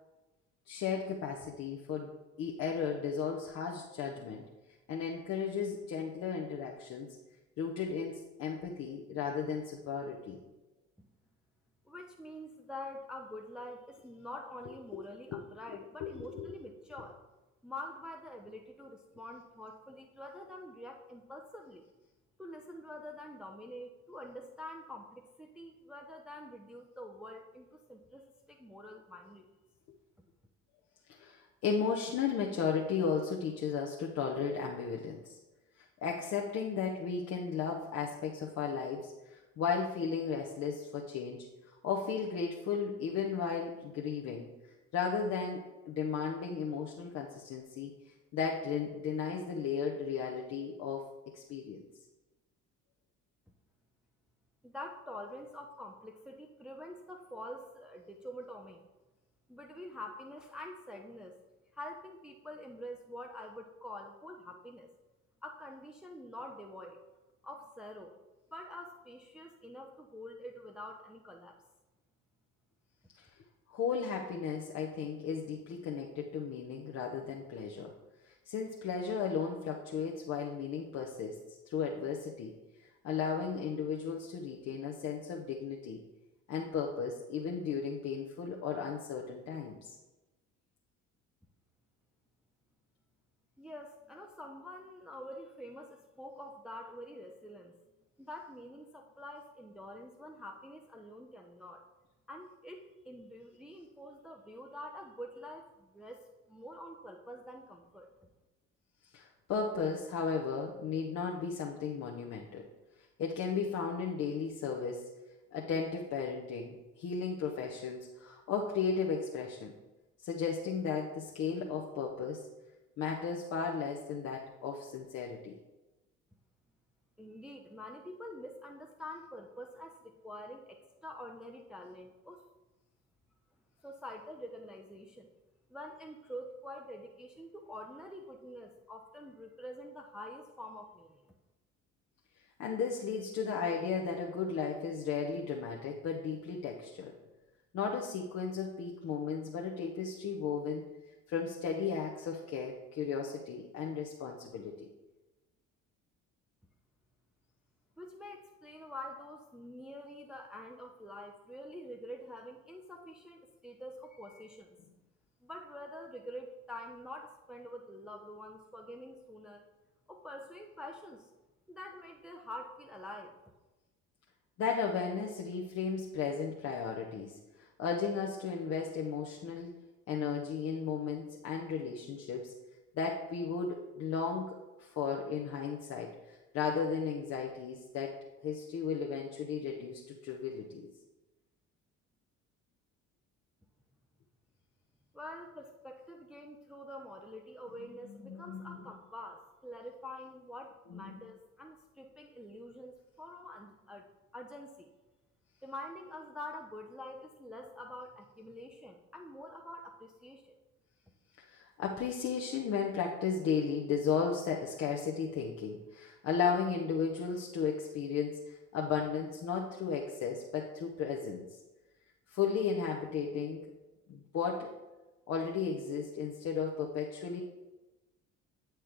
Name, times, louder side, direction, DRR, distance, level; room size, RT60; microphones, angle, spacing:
voice 1, 0.7-2.1 2.4-4.5 4.9-7.2 7.6-10.4 15.3-15.4 16.0-16.5 31.1-35.4 35.8-44.5 44.9-47.9 48.3-51.1 51.3-51.8 73.2-73.3 73.7-77.9 78.2-81.4 81.7-82.5 82.8-86.0 86.5-90.0 109.1-112.7 113.2-115.1 115.5-119.7 120.2-122.5 123.0-125.6 142.6-147.1 147.7-150.8 151.3-154.9 174.6-179.7 180.1-182.5 182.9-190.9 197.8-198.8 200.9-201.2 211.5-221.6 222.3-223.7 224.1-224.7 225.3-227.4, left 6 dB, 40° left, 0 dB, 0.8 m, -35 dB
voice 2, 11.8-17.2 17.6-21.9 22.4-29.5 54.6-58.8 59.5-61.4 61.7-64.9 65.4-67.0 67.4-68.1 68.5-71.6 93.6-97.7 98.2-101.8 102.3-108.1 127.2-132.5 133.8-135.3 135.7-141.3 158.0-164.8 165.4-169.6 170.1-171.3 171.7-173.3 195.1-204.1 204.3-204.9 205.6-210.6, left 1 dB, ahead, 1 dB, 0.6 m, -47 dB
8.4 x 4.4 x 3.4 m, 1.1 s
figure-of-eight pair, 50°, 39 cm